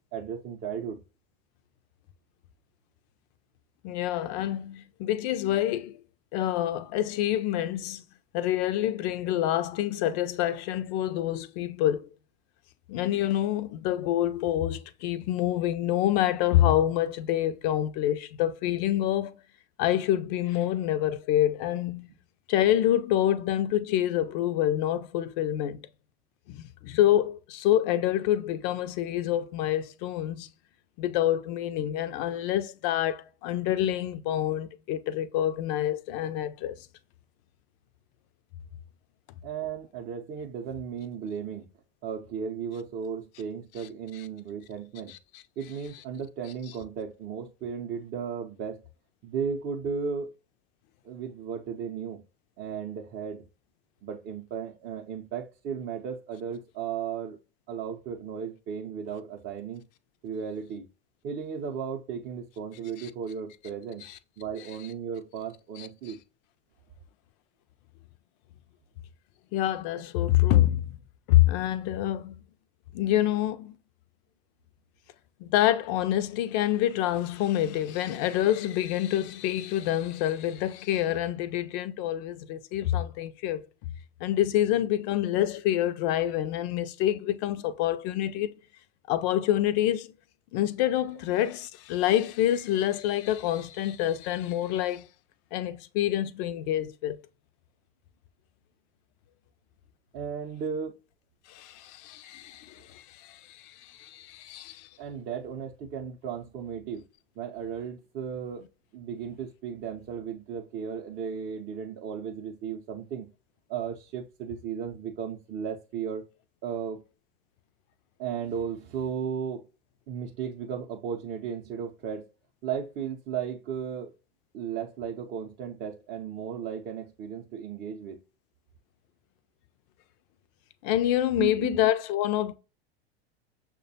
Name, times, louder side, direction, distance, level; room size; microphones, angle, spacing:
voice 1, 0.1-1.0 39.4-41.7 42.0-45.1 45.6-48.8 49.2-50.3 51.0-52.2 52.6-53.4 54.0-57.4 57.7-59.8 60.2-60.9 61.2-64.0 64.4-66.2 100.1-100.9 105.0-107.0 107.4-108.6 108.9-113.3 113.7-116.2 116.6-117.0 118.2-119.6 120.1-122.3 122.6-124.1 124.5-128.2 131.4-131.8, right 7 dB, 35° right, 0.6 m, -35 dB
voice 2, 3.8-6.0 6.3-8.0 8.3-12.1 12.9-19.4 19.8-22.1 22.5-25.9 26.5-30.5 31.0-36.8 45.1-45.2 63.0-63.1 65.8-66.1 69.5-71.0 71.3-72.4 72.9-73.8 75.4-83.6 84.2-88.5 89.1-90.1 90.5-95.1 95.5-97.2 101.5-104.9 130.8-132.5, left 12 dB, 45° left, 0.5 m, -27 dB
6.4 x 2.2 x 2.7 m
figure-of-eight pair, 85°, 32 cm